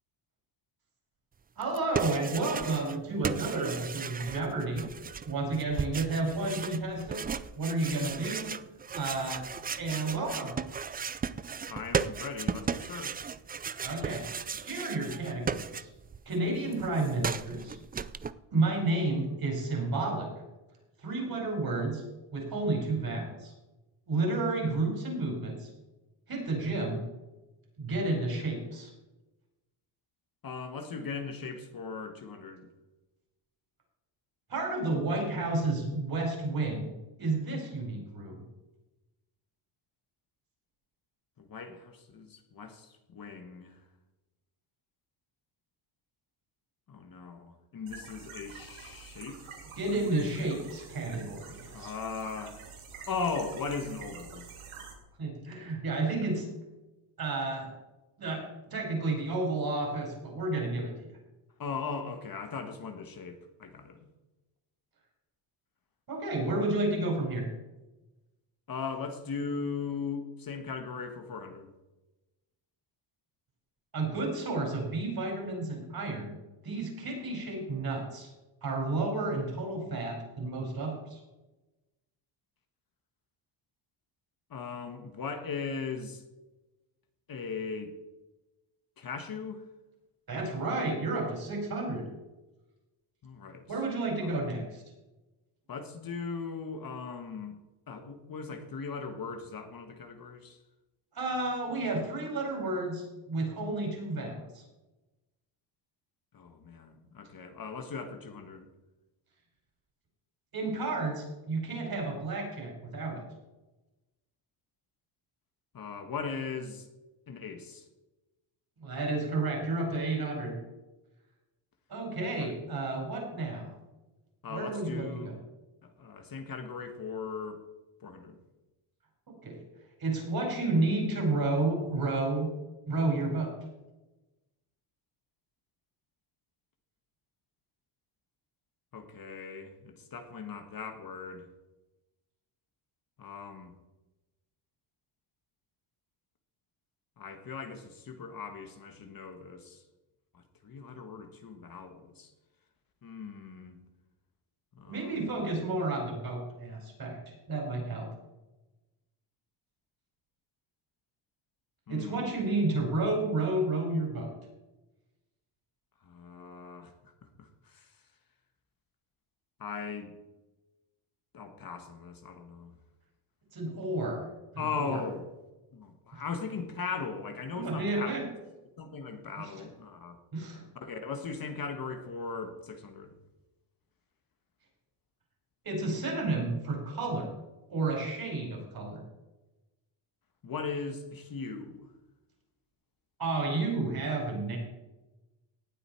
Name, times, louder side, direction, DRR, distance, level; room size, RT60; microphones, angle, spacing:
sound 1, 1.6-3.0 3.2-16.2 16.5-18.3, right 6 dB, 20° right, 0.3 m, -36 dB
voice 1, 1.6-4.9 5.2-8.5 8.9-9.5 9.8-10.5 13.8-14.3 14.6-15.9 16.3-17.8 18.5-20.3 21.0-22.0 22.3-23.5 24.1-25.7 26.3-27.0 27.8-28.9 34.5-36.9 37.2-38.4 49.8-51.9 55.2-56.5 57.2-57.7 58.2-58.4 58.7-60.9 66.1-67.5 73.9-76.4 76.6-78.3 78.6-81.2 90.3-92.1 93.7-94.8 101.2-104.6 110.5-113.2 118.8-120.6 121.9-123.7 124.5-125.4 129.4-129.6 130.0-132.5 132.9-133.5 154.9-158.1 161.9-164.3 173.5-174.2 174.5-175.0 176.1-176.2 177.5-178.3 180.3-180.6 185.6-187.3 187.7-189.0 193.2-194.6, right 2 dB, 45° right, 0 dB, 5.4 m, -31 dB
voice 2, 11.7-13.2 30.4-32.7 41.4-43.8 46.9-49.5 51.7-52.6 53.1-54.5 61.6-64.0 68.7-71.7 84.5-86.2 87.3-87.9 89.0-89.6 93.2-93.6 94.2-94.3 95.7-97.6 97.9-100.6 106.3-108.7 115.7-116.9 117.3-117.9 122.3-122.5 124.4-125.3 125.8-127.6 128.0-128.4 138.9-141.5 143.2-143.7 147.2-149.8 150.3-152.3 153.0-153.8 154.7-155.3 161.9-162.3 166.0-167.9 169.6-170.1 171.3-172.7 174.6-175.2 175.7-178.1 178.8-180.2 180.7-183.1 190.4-191.9, left 5 dB, 45° left, 6 dB, 1.6 m, -38 dB
sound 2, 47.9-54.9, right 6 dB, 75° right, 3.1 m, -48 dB
18.5 x 8.0 x 4.5 m, 1.1 s
cardioid pair, 110°, 50 cm